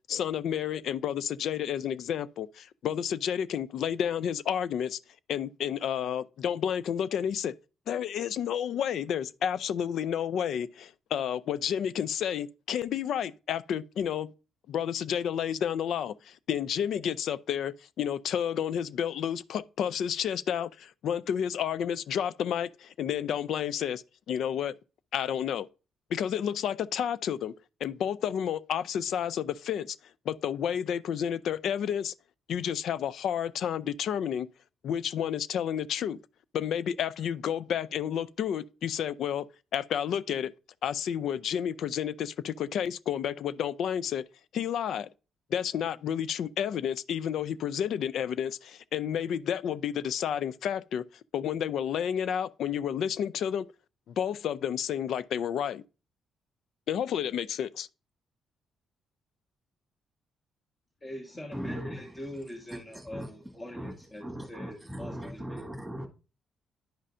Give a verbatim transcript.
son of Mary, and Brother Sajeda as an example. Brother Sajeda can lay down his arguments, and, and uh, Don't Blame can look at it and he said, there is no way, there's absolutely no way uh, what Jimmy can say can be right after, you know, Brother Sajeda lays down the law. Then Jimmy gets up there, you know, tug on his belt loose, pu- puffs his chest out, run through his arguments, drop the mic, and then Don't Blame says, you know what, I don't know. Because it looks like a tie to them. And both of them on opposite sides of the fence. But the way they presented their evidence, you just have a hard time determining which one is telling the truth. But maybe after you go back and look through it, you say, well, after I look at it, I see where Jimmy presented this particular case, going back to what Don't Blame said, he lied. That's not really true evidence, even though he presented in evidence. And maybe that will be the deciding factor. But when they were laying it out, when you were listening to them, both of them seemed like they were right. And hopefully that makes sense. Hey, son of Mary, that dude is in the uh, audience that said Muslims.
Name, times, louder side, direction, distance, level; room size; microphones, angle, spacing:
voice 1, 0.1-5.0 5.3-7.6 7.9-14.3 14.7-24.8 25.1-25.7 26.1-27.5 27.8-30.0 30.3-32.1 32.5-34.5 34.8-36.2 36.5-40.5 40.8-44.2 44.5-45.1 45.5-51.0 51.3-53.7 54.1-55.8 56.9-57.9, left 9 dB, 70° left, 0.3 m, -31 dB
voice 2, 61.0-65.6, left 1 dB, 25° left, 1.3 m, -43 dB
voice 3, 61.5-61.9 63.1-63.3 63.7-63.9 64.2-66.1, equal, 5° right, 1.8 m, -38 dB
10.0 x 5.4 x 2.5 m
cardioid pair, 90°, 0 cm